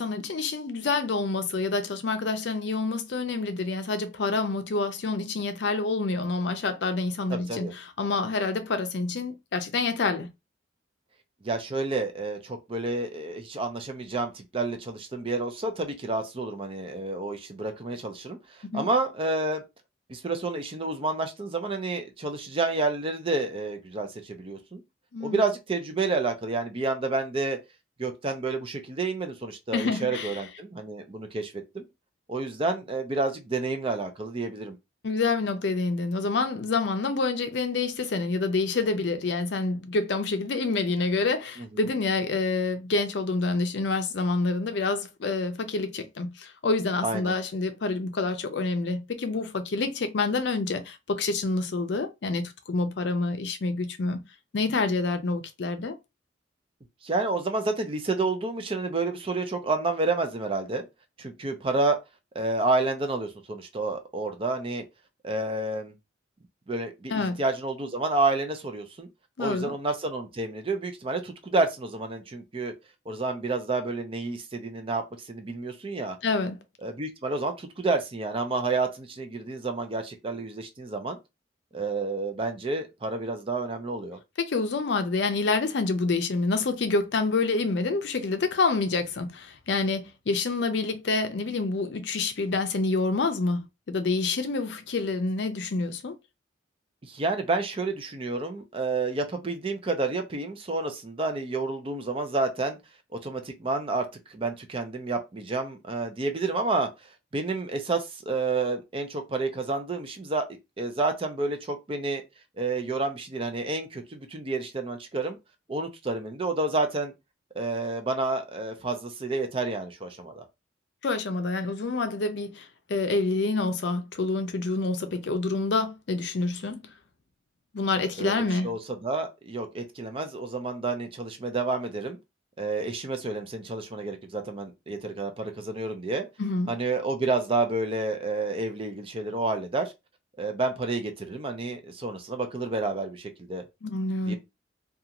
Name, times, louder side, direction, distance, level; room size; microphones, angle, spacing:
voice 1, 0.0-10.3 18.7-18.9 25.1-25.4 29.7-30.4 35.0-54.2 54.5-56.0 67.1-67.4 69.4-69.7 76.2-76.6 84.4-96.2 121.0-126.9 127.7-128.7 136.4-136.7 143.8-144.3, left 3 dB, 65° left, 0.5 m, -27 dB
voice 2, 7.3-7.7 11.4-19.6 20.1-24.8 25.2-27.6 28.0-31.9 32.3-34.8 41.7-41.9 47.0-47.3 57.0-60.8 61.2-62.0 62.3-64.8 65.2-65.9 66.7-69.1 69.4-72.7 73.1-76.2 76.8-81.2 81.7-84.2 97.0-102.8 103.2-106.9 107.3-110.5 110.8-112.2 112.6-115.4 115.7-117.1 117.6-120.4 128.2-132.2 132.6-136.3 136.7-139.9 140.4-143.6 144.3-144.4, right 3 dB, 30° right, 0.5 m, -29 dB
2.5 x 2.3 x 2.8 m
head